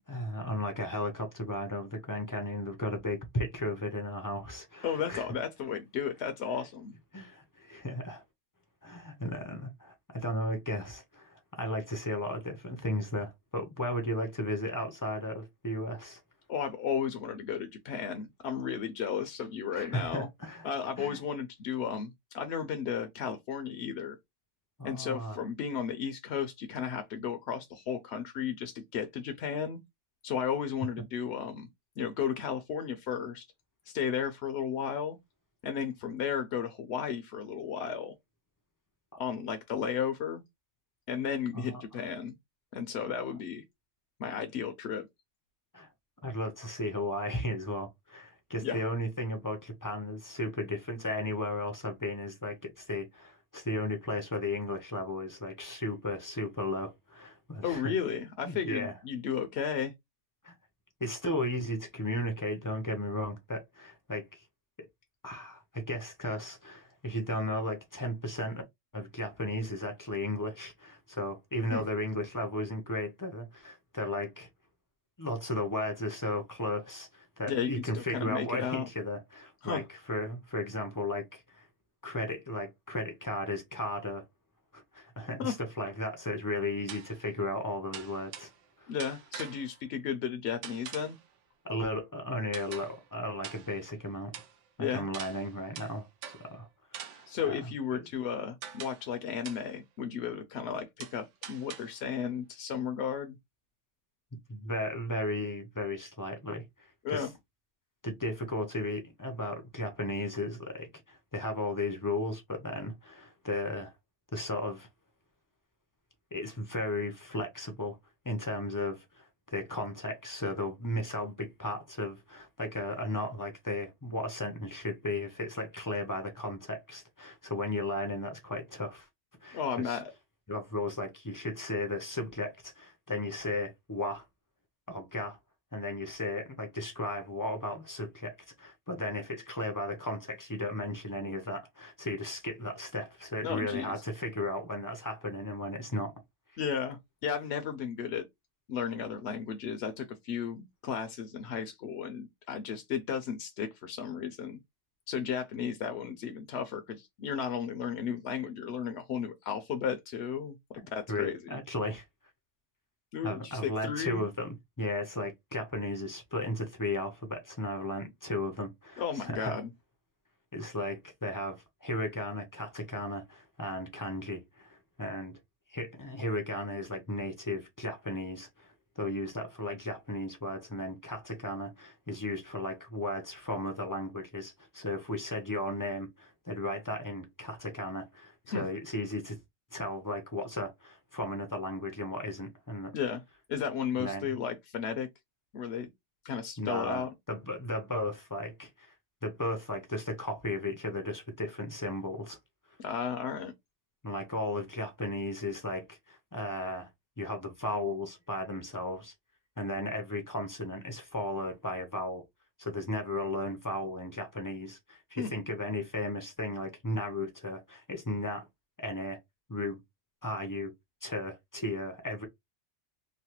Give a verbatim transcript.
uh, on like a helicopter ride over the Grand Canyon. We've got a big picture of it in our house. Oh, that's all. That's the way to do it. That's awesome. Yeah. And then, I don't know, I guess I like to see a lot of different things there. But where would you like to visit outside of the U S? Oh, I've always wanted to go to Japan. I'm really jealous of you right now. uh, I've always wanted to do, um, I've never been to California either. And oh. so from being on the East Coast, you kind of have to go across the whole country just to get to Japan. So I always wanted to do, um, you know, go to California first, stay there for a little while, and then from there go to Hawaii for a little while on like the layover, and then hit uh, Japan. And so that would be my ideal trip. I'd love to see Hawaii as well. Because yeah. the only thing about Japan that's super different to anywhere else I've been is like it's the it's the only place where the English level is like super, super low. Oh really? I figured yeah. you'd do okay. It's still easy to communicate, don't get me wrong. But like I guess because if you don't know, like ten percent of Japanese is actually English. So even though their English level isn't great, they're, they're like, lots of the words are so close that yeah, you, you can, can figure out what each other. Huh. Like for for example, like credit like credit card is cardo and huh. stuff like that. So it's really easy to figure out all those words. Yeah. So do you speak a good bit of Japanese then? A little, only a little, uh, like a basic amount. Like yeah. I'm learning right now. So. So uh, if you were to uh, watch like anime, would you be able to kind of like pick up what they're saying to some regard? Very, very, very slightly. Yeah. The difficulty about Japanese is like they have all these rules, but then the the sort of it's very flexible in terms of the context, so they'll miss out big parts of like a, a not like the what a sentence should be if it's like clear by the context. So when you're learning, that's quite tough. Oh, I'm not. You have rules like you should say the subject, then you say wa or ga, and then you say like describe what about the subject. But then if it's clear by the context, you don't mention any of that, so you just skip that step. So it's oh, really geez. hard to figure out when that's happening and when it's not. Yeah, yeah. I've never been good at learning other languages. I took a few classes in high school, and I just it doesn't stick for some reason. So Japanese, that one's even tougher because you're not only learning a new language, you're learning a whole new alphabet too. Like that's really, crazy. Actually, Ooh, I've, I've learned three? two of them. Yeah, it's like Japanese is split into three alphabets, and I've learned two of them. Oh my god! It's like they have hiragana, katakana, and kanji, and hiragana is like native Japanese. They'll use that for like Japanese words, and then katakana is used for like words from other languages. So if we said your name, they'd write that in katakana. So hmm. it's easy to tell like what's a from another language and what isn't. And yeah, is that one mostly then, like phonetic, where they kind of spell no, it out? They're, they're both like they're both like just a copy of each other, just with different symbols. Ah, uh, all right. Like all of Japanese is like uh you have the vowels by themselves, and then every consonant is followed by a vowel. So there's never a learned vowel in Japanese. If you think of any famous thing like Naruto, it's na, ene, ru, ayu, te, tia, every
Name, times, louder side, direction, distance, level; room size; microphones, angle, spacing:
voice 1, 0.1-5.3 7.1-8.2 8.8-16.2 19.7-20.7 21.0-21.2 24.8-25.4 39.1-39.2 41.5-42.0 45.7-45.9 46.2-57.9 58.4-58.9 60.4-60.5 61.0-64.4 65.2-68.6 68.9-74.5 75.2-81.7 82.0-84.2 84.7-88.5 88.8-89.0 91.6-94.3 94.8-96.1 96.4-96.7 97.0-97.7 104.5-107.3 108.0-113.9 114.3-114.9 116.3-118.0 118.3-129.1 129.4-130.0 130.5-134.2 134.9-135.4 135.7-146.1 161.1-162.0 163.2-169.6 170.5-175.3 175.7-189.4 189.7-192.9 194.0-194.3 196.6-198.9 199.2-202.4 204.0-206.9 207.2-209.1 209.6-212.2 212.6-218.5 218.8-219.2 219.5-219.8 220.2-220.7 221.0-222.3, left 1 dB, 30° left, 0.4 m, -35 dB
voice 2, 4.8-6.9 16.5-20.3 20.6-24.2 24.8-29.8 30.2-31.7 32.0-33.5 33.9-35.2 35.6-38.1 39.2-40.4 41.1-42.3 42.7-43.6 44.2-45.1 48.6-48.8 57.6-59.9 71.7-71.8 77.5-78.9 79.6-79.8 85.4-85.5 88.9-91.2 94.8-95.1 97.3-103.4 107.0-107.3 129.5-130.1 143.4-143.9 146.6-148.3 148.7-154.6 155.1-160.6 160.9-161.6 163.1-164.2 169.0-169.7 188.5-188.6 192.9-193.2 193.5-195.1 195.5-195.9 196.2-197.1 202.8-203.5 215.2-215.3, left 8 dB, 70° left, 0.8 m, -34 dB
sound 1, 85.5-85.6 86.9-87.3 87.9-88.7 89.0-89.8 90.6-91.3 92.5-93.1 93.4-93.9 94.3-94.6 95.1-96.6 96.9-97.5 98.6-99.2 99.4-99.8 101.0-102.1, right 8 dB, 90° right, 0.9 m, -45 dB
3.1 x 2.1 x 2.8 m
omnidirectional pair, 1.2 m